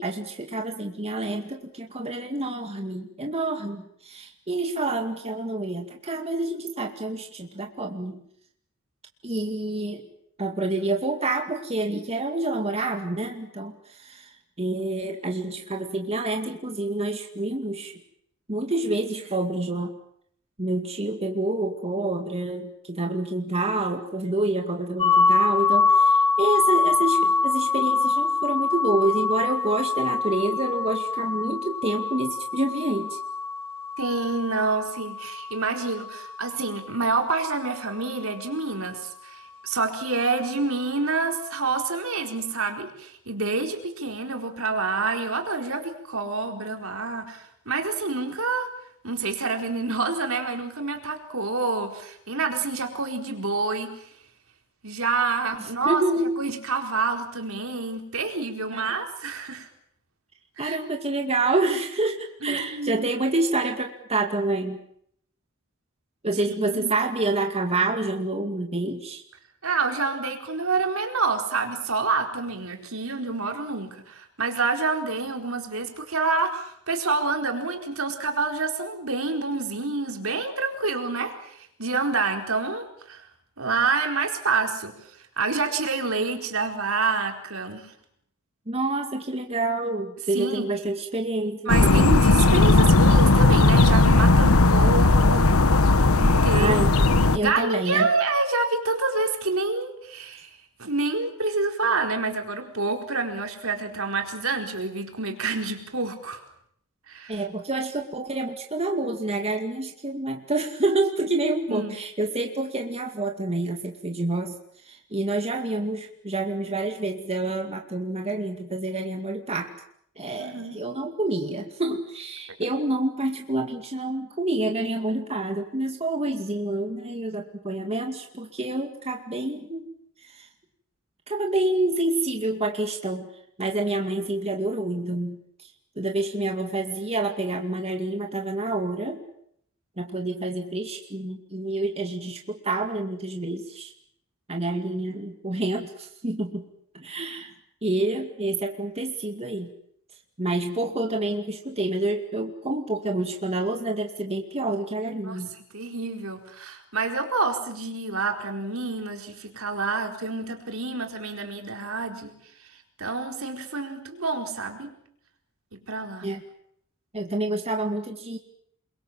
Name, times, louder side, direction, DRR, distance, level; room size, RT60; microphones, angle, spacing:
voice 1, 0.0-8.2 9.2-10.0 10.4-17.9 18.5-20.0 20.6-33.2 55.6-56.4 58.7-59.0 60.6-64.8 66.2-69.2 88.7-92.1 96.5-96.9 97.3-98.1 107.3-114.6 114.8-119.7 120.2-129.8 130.2-130.5 131.3-133.3 133.6-135.4 136.0-139.2 140.0-143.9 144.5-146.6 146.9-147.5 147.8-149.7 150.4-155.5 166.2-166.4 167.1-168.4, right 2 dB, 30° right, 3 dB, 2.3 m, -28 dB
sound 1, 25.0-36.7, left 4 dB, 25° left, 5.4 m, -24 dB
voice 2, 34.0-48.7 49.0-53.9 54.8-56.0 56.4-59.7 60.6-60.8 62.4-63.1 66.5-66.9 69.6-83.2 83.6-84.9 85.4-87.8 90.3-90.7 91.7-95.5 96.2-96.7 97.3-100.5 100.8-106.4 107.1-107.4 111.7-111.9 120.4-120.8 155.2-155.4 155.7-162.3 163.0-164.9 165.7-166.3, right 3 dB, 75° right, 4 dB, 4.5 m, -27 dB
sound 2, 91.7-97.4, left 2 dB, 90° left, 1.2 m, -17 dB
29.0 x 23.0 x 7.4 m, 0.69 s
head